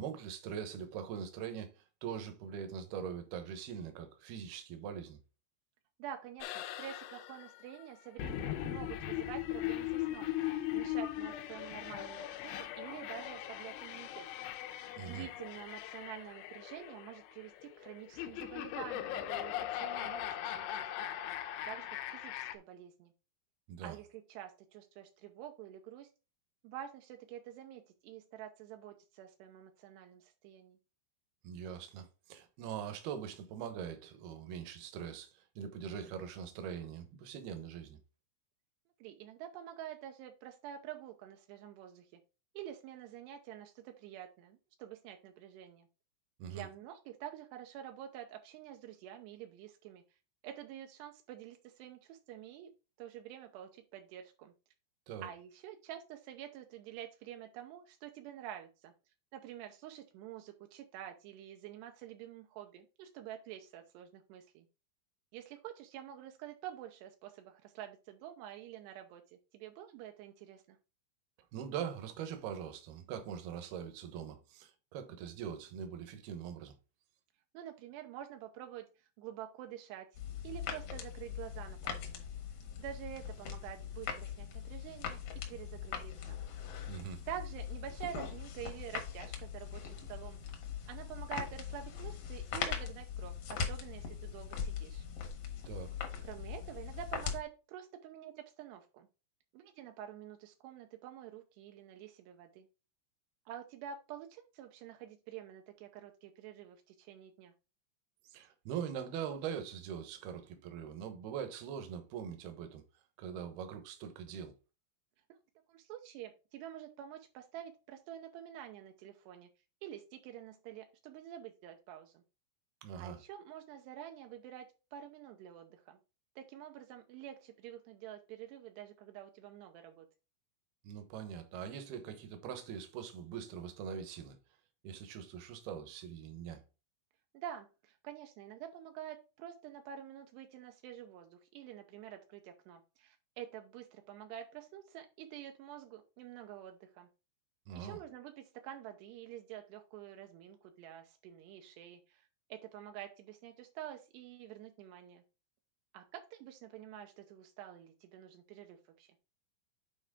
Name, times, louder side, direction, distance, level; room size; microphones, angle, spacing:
voice 1, 0.0-5.2 15.0-15.3 23.7-24.0 31.4-38.0 46.4-46.7 55.1-55.3 71.5-76.8 86.9-87.2 95.7-96.0 108.3-112.8 113.2-114.5 122.8-123.2 130.8-134.4 134.8-136.6 147.7-148.0, right 8 dB, 70° right, 2.4 m, -42 dB
voice 2, 6.0-14.3 14.6-21.1 21.7-23.1 23.8-26.1 26.6-30.8 39.0-42.1 42.5-45.9 46.5-50.0 50.4-52.7 53.0-54.5 55.2-58.9 59.3-64.7 65.3-69.2 69.5-70.8 77.5-78.9 79.2-80.1 80.4-82.3 82.8-85.2 85.5-86.4 87.3-90.4 90.9-95.1 96.2-99.1 99.5-102.7 103.5-107.5 115.3-115.4 115.7-119.5 119.8-122.2 123.0-126.0 126.4-130.1 137.3-147.1 147.8-155.2 155.9-159.1, right 11 dB, 90° right, 2.4 m, -48 dB
sound 1, 6.4-22.6, left 13 dB, 90° left, 3.5 m, -39 dB
sound 2, 80.1-97.4, left 7 dB, 65° left, 2.3 m, -41 dB
8.9 x 4.5 x 3.7 m
omnidirectional pair, 5.9 m